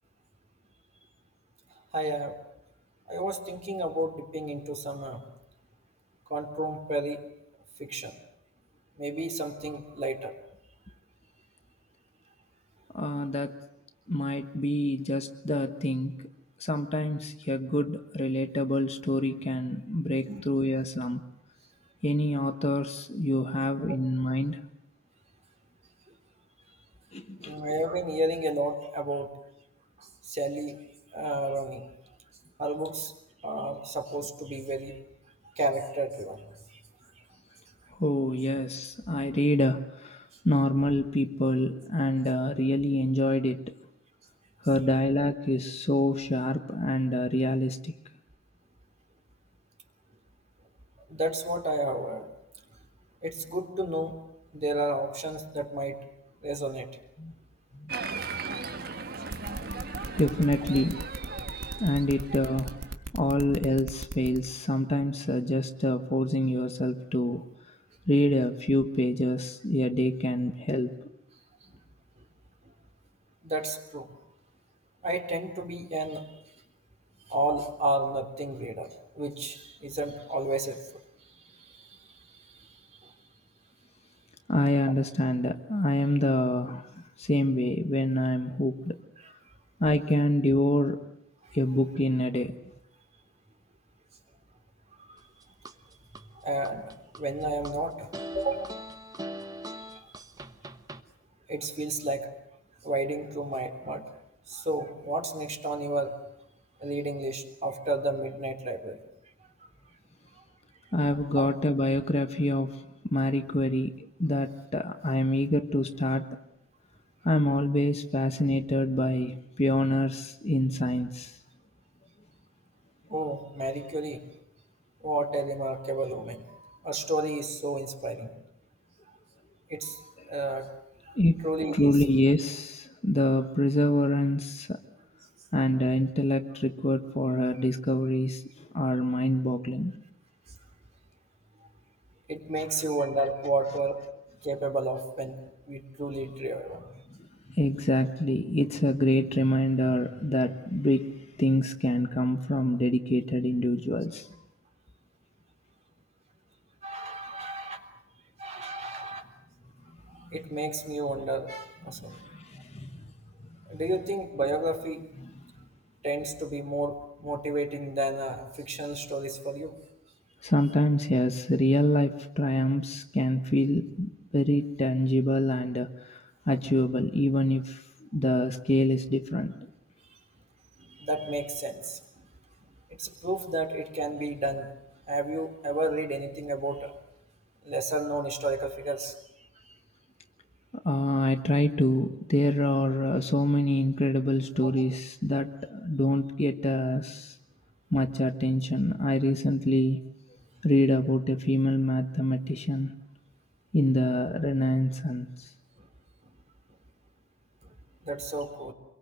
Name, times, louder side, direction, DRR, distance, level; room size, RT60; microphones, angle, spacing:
voice 1, 1.9-2.4 3.1-5.2 6.3-7.2 7.8-8.2 9.0-10.3 20.3-20.4 23.9-24.0 27.4-29.3 30.0-30.8 31.1-31.9 32.6-33.1 33.4-35.0 35.6-36.4 36.7-36.8 51.1-52.3 53.2-54.2 54.5-56.0 56.4-56.9 71.7-71.8 73.4-74.1 75.0-76.2 77.3-80.8 81.6-82.2 83.0-83.1 91.5-91.6 95.0-95.2 96.3-98.1 98.3-98.8 99.9-100.1 101.5-102.3 102.8-104.0 104.5-106.1 106.8-109.0 111.3-111.5 123.1-124.2 125.0-128.3 129.7-130.7 131.0-131.2 131.4-131.9 142.3-144.0 144.4-145.3 145.7-146.9 156.8-158.0 158.4-159.2 160.3-162.4 163.7-165.0 166.0-169.7 180.8-182.3 182.9-184.7 185.1-186.9 187.6-189.1 205.8-205.9 208.0-208.7, right 2 dB, 35° right, 5 dB, 3.4 m, -31 dB
voice 2, 12.9-13.6 14.1-16.2 16.6-21.2 22.0-24.6 27.1-27.6 38.0-43.7 44.6-47.9 57.2-57.3 57.7-57.9 60.1-61.0 61.8-62.8 63.1-67.4 68.1-70.9 84.5-89.0 89.8-91.0 91.5-92.6 110.9-112.8 113.1-113.9 114.2-116.2 117.2-121.4 130.2-130.3 131.1-131.4 131.7-134.8 135.5-139.9 147.1-147.2 147.5-154.3 162.0-162.9 165.2-165.4 170.4-179.5 190.7-197.3 197.9-200.0 200.6-202.9 203.7-205.5, left 1 dB, 35° left, 7 dB, 1.3 m, -26 dB
Applause, 57.9-63.0, right 4 dB, 50° right, 1.4 m, -37 dB
sound 1, 59.3-64.4, right 2 dB, 85° right, 1.8 m, -37 dB
sound 2, 95.2-96.2 96.6-97.7 98.1-101.0, right 1 dB, 20° right, 1.1 m, -40 dB
27.0 x 22.5 x 7.9 m, 0.78 s
head